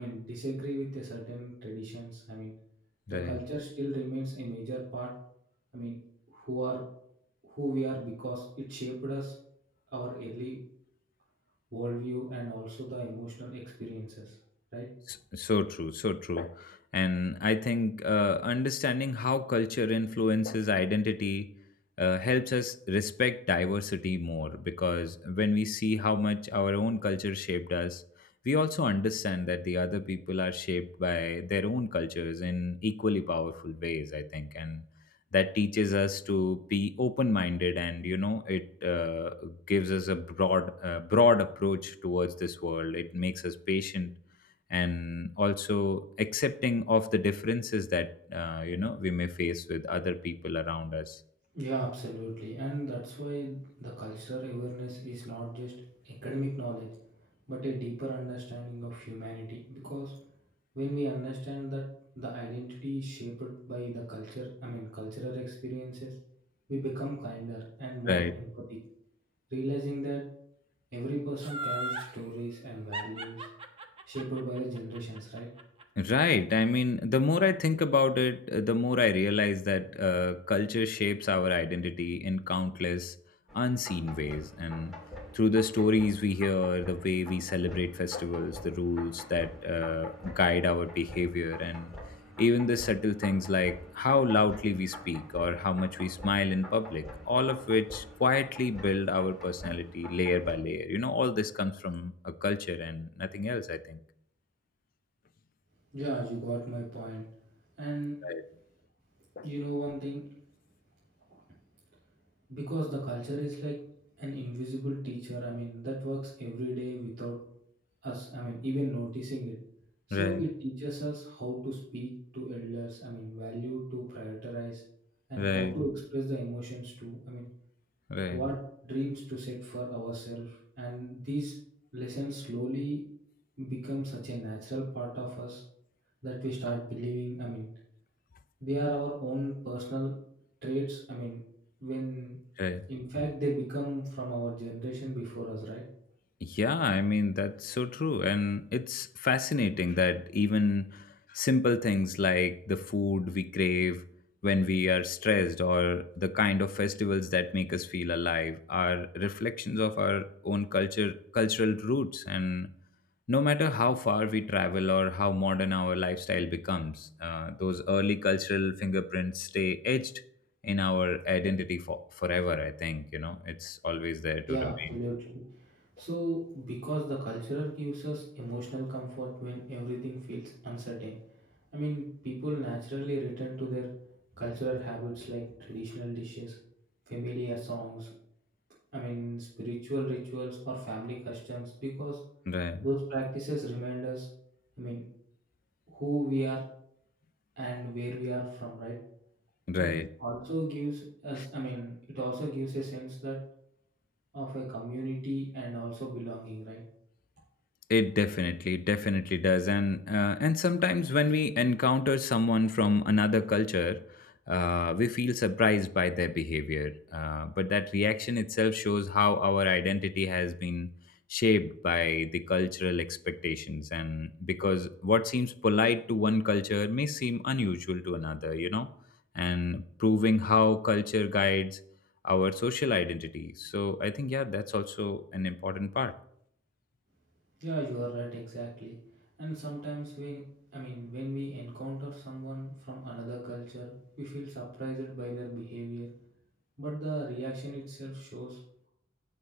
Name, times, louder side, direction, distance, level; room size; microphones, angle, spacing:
voice 1, 0.0-2.5 3.1-5.1 5.7-5.9 6.3-6.8 7.4-9.3 9.9-10.6 11.7-14.4 14.7-14.9 51.5-55.7 56.0-56.9 57.5-60.2 60.7-61.8 62.2-66.2 66.7-68.5 69.5-70.2 70.9-73.5 74.1-75.5 105.9-107.3 107.8-108.2 109.4-110.2 111.3-111.4 112.5-113.7 114.2-117.4 118.0-119.5 120.1-124.8 125.3-127.4 128.3-128.6 128.8-131.6 131.9-133.0 133.6-135.6 136.2-137.7 138.6-140.1 140.6-141.4 141.8-142.4 142.9-145.8 174.5-181.2 181.7-183.9 184.4-186.6 187.1-188.1 188.9-192.2 192.8-194.3 194.8-195.0 195.9-196.6 197.6-199.0 199.8-203.4 204.3-206.8 237.6-239.0 239.4-240.4 240.7-246.1 246.8-248.6, right 1 dB, 60° right, 3.9 m, -36 dB
voice 2, 3.1-3.4 15.1-21.5 22.0-28.0 28.5-34.8 35.3-44.1 44.7-51.2 68.1-68.3 76.0-83.1 83.5-84.9 85.3-91.9 92.4-104.0 108.2-108.4 109.4-109.5 120.1-120.4 125.4-125.8 128.1-128.4 142.6-142.9 146.4-154.0 154.4-162.7 163.3-170.1 170.6-174.9 192.5-192.8 199.7-200.1 207.9-220.9 221.3-228.9 229.3-231.8 232.2-236.1, left 4 dB, 50° left, 0.5 m, -29 dB
Laughter, 71.4-72.1 72.9-76.0 76.4-76.5, right 2 dB, 30° right, 1.2 m, -36 dB
sound 1, 83.5-100.6, left 1 dB, ahead, 2.7 m, -46 dB
17.5 x 6.8 x 2.8 m
head